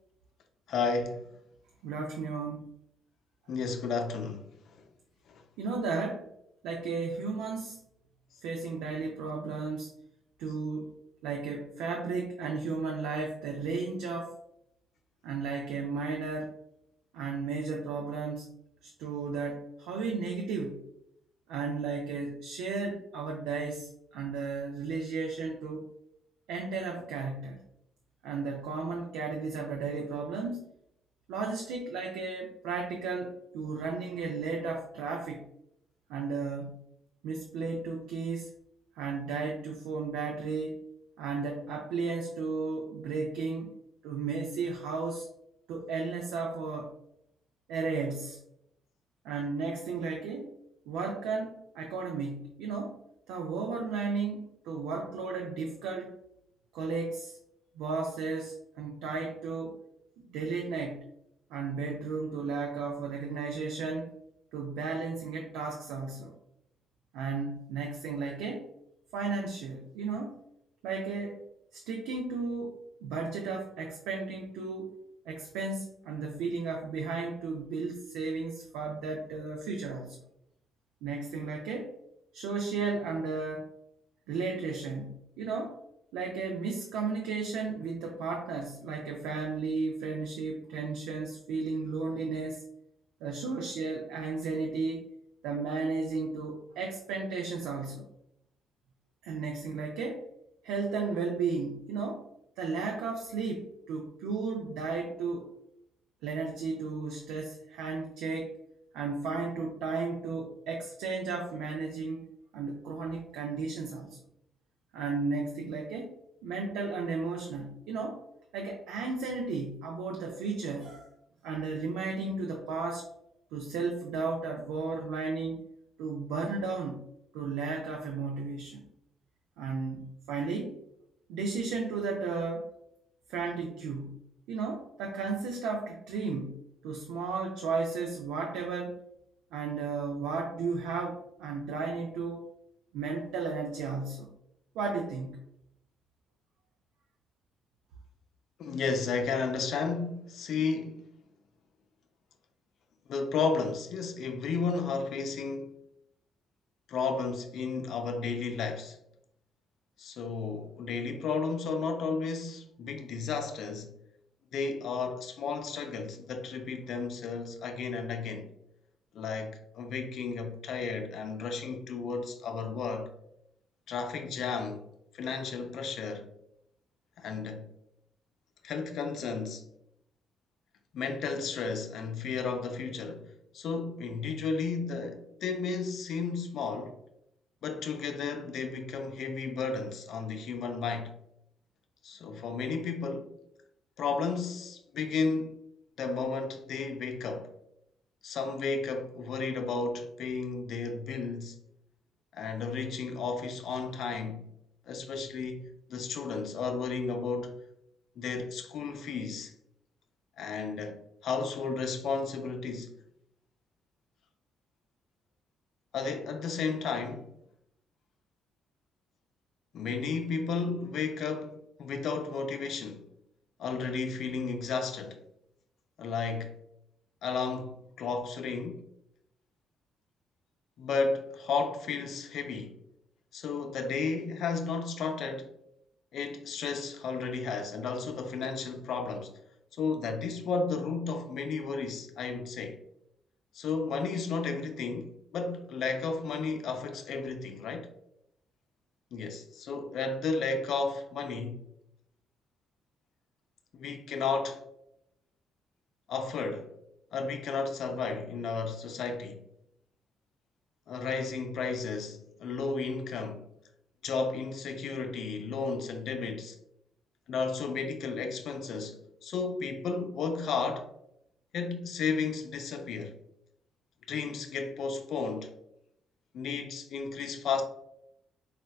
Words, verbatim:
Hi. Good afternoon. Yes, good afternoon. You know that like a humans facing daily problems to like a fabric and human life, the range of and like a minor and major problems to that how we negative and like a share our dice and a relation to entire of character and the common categories of the daily problems logistic like a practical you running a late of traffic and uh, misplay to keys and died to phone battery and that appliance to breaking to messy house to illness of uh, arrears and next thing like a work and academic you know the overwhelming to workload and difficult colleagues bosses and tied to delineate and bedroom to lack of recognition to balancing a tasks also and next thing like a financial you know like a sticking to budget of expending to expense and the feeling of behind to build savings for that uh, future also next thing like a social and uh, relation you know like a miscommunication with the partners like a family friendship tensions feeling loneliness the social anxiety the managing to expectations also and next thing like a health and well-being you know the lack of sleep to pure diet to energy to stress hand check and find to time to exchange of managing and chronic conditions also and next thing like a mental and emotional you know like a anxiety about the future and a reminding to the past to self-doubt or overlining to burn down to lack of a motivation and finally decision to that uh, fatigue you know the consist of the dream to small choices whatever and uh, what do you have and drain into mental energy also what do you think Yes, I can understand. See, the problems. Yes, everyone are facing problems in our daily lives. So, daily problems are not always big disasters. They are small struggles that repeat themselves again and again, like waking up tired and rushing towards our work, traffic jam, financial pressure, and health concerns, mental stress and fear of the future. So individually the, they may seem small, but together they become heavy burdens on the human mind. So for many people, problems begin the moment they wake up. Some wake up worried about paying their bills and reaching office on time, especially the students are worrying about their school fees and household responsibilities. At the, at the same time, many people wake up without motivation, already feeling exhausted, like alarm clocks ring, but heart feels heavy. So the day has not started, it stress already has, and also the financial problems. So that is what the root of many worries, I would say. So money is not everything, but lack of money affects everything, right? Yes. So at the lack of money, we cannot afford or we cannot survive in our society. Uh, Rising prices, low income, job insecurity, loans and debits, and also medical expenses. So people work hard, yet savings disappear. Dreams get postponed, needs increase fast.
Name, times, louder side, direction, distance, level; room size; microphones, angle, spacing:
voice 1, 0.7-1.3 3.5-4.5 5.3-5.4 148.6-151.2 153.1-155.7 156.9-159.0 160.0-164.0 164.5-168.5 169.1-173.1 173.9-174.9 175.2-176.3 177.2-177.7 178.6-179.7 180.9-187.0 187.6-191.1 192.0-193.3 194.0-195.6 196.0-197.5 198.2-201.6 202.3-204.5 204.9-207.5 208.2-209.5 210.4-212.9 215.9-217.3 219.7-223.1 223.6-225.2 226.0-226.5 227.2-228.8 230.8-232.8 233.3-235.5 236.1-239.3 239.8-242.8 243.5-247.9 249.1-251.6 253.7-254.6 256.1-256.7 257.1-259.4 260.9-263.5 264.0-266.6 267.3-270.9 271.5-273.1 274.1-275.5 276.3-277.6, left 4 dB, 70° left, 0.4 m, -33 dB
voice 2, 1.8-2.7 5.6-6.3 6.6-7.8 8.4-9.9 10.4-10.9 11.2-14.3 15.2-16.5 17.1-18.5 18.8-20.8 21.5-25.8 26.5-27.6 28.2-30.7 31.3-35.4 36.1-36.8 37.2-38.5 39.0-40.8 41.2-43.7 44.0-45.3 45.7-46.9 47.7-48.4 49.2-50.5 50.9-53.0 53.3-56.1 56.7-57.4 57.8-59.7 60.2-61.0 61.5-64.1 64.5-66.3 67.1-68.7 69.1-70.4 70.8-71.4 71.7-74.9 75.3-80.2 81.0-81.9 82.3-83.7 84.3-85.8 86.1-92.6 93.2-95.0 95.4-98.1 99.2-100.2 100.6-102.3 102.6-105.5 106.2-108.5 108.9-112.3 112.5-114.2 114.9-116.1 116.4-118.2 118.5-121.1 121.4-123.1 123.5-125.6 126.0-127.0 127.3-128.9 129.6-130.8 131.3-132.7 133.3-134.2 134.5-136.6 136.8-139.0 139.5-142.4 142.9-144.3 144.7-145.4, right 4 dB, 85° right, 0.3 m, -34 dB
4.1 x 2.1 x 2.2 m
supercardioid pair, 55°, 0 cm